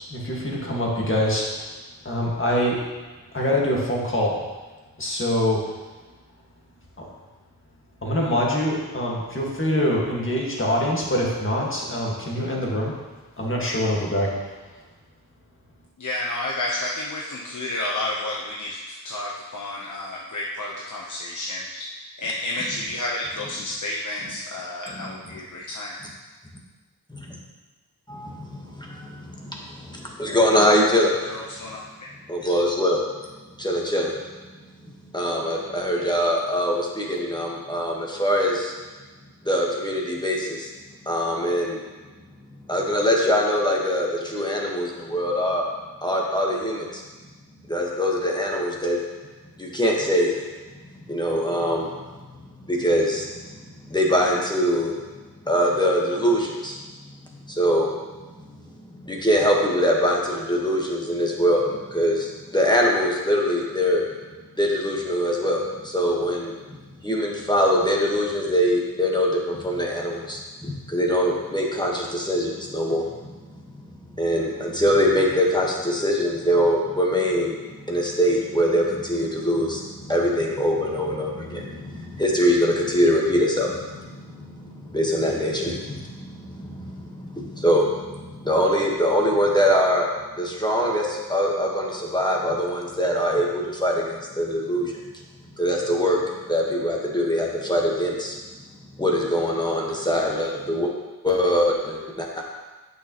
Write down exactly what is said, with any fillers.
Feel free to come up, you guys. Um, I I gotta do a phone call, so I'm gonna mod you. Um, feel free to engage the audience, but if not, um, can you end the room? I'm not sure when I'll be back. Yeah, no, I got you. I think we've concluded a lot of what we need to talk upon. Uh, great part of the conversation. And Image, if you have any closing statements, uh, that would be a great time. What's going on? How you chilling? Hope all is well. Chilling, chilling. Um, I, I heard y'all uh, was speaking, you know, um, as far as the community basis. Um, and I was gonna let y'all know, like, uh, the true animals in the world are are, are the humans. That's, those are the animals that you can't save, you know, um, because they buy into uh, the delusions. So you can't help people that buy into the delusions in this world, because the animals, literally, they're they're delusional as well. So when humans follow their delusions, they, they're no different from the animals, because they don't make conscious decisions no more. And until they make their conscious decisions, they'll remain in a state where they'll continue to lose everything over and over and over again. History is going to continue to repeat itself based on that nature. So the only the only ones that are the strong that are, are going to survive are the ones that are able to fight against the delusion, because that's the work that people have to do. They have to fight against what is going on inside of the world.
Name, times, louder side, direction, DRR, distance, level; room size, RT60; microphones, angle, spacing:
voice 1, 0.1-1.7 2.0-2.8 3.3-4.4 5.0-5.6 8.0-12.9 13.4-14.6, left 1 dB, 30° left, -3 dB, 1.8 m, -24 dB
voice 2, 16.0-21.9 22.2-25.9 31.2-31.8, left 1 dB, 50° left, -4 dB, 0.9 m, -31 dB
voice 3, 28.1-31.1 32.3-33.0 33.6-34.1 35.1-38.7 39.4-40.7 41.0-41.8 42.7-45.6 46.0-47.0 47.7-49.0 49.6-50.3 50.9-52.2 52.7-53.4 53.9-55.0 55.4-56.8 57.5-57.9 58.4-58.5 59.0-64.1 64.6-66.8 67.0-73.4 73.7-73.8 74.2-90.1 90.4-95.2 95.6-96.2 96.5-98.4 99.0-100.9 101.2-102.4, equal, 10° left, -2 dB, 1.3 m, -23 dB
8.1 x 6.5 x 3.0 m, 1.3 s
wide cardioid pair, 60°, 38 cm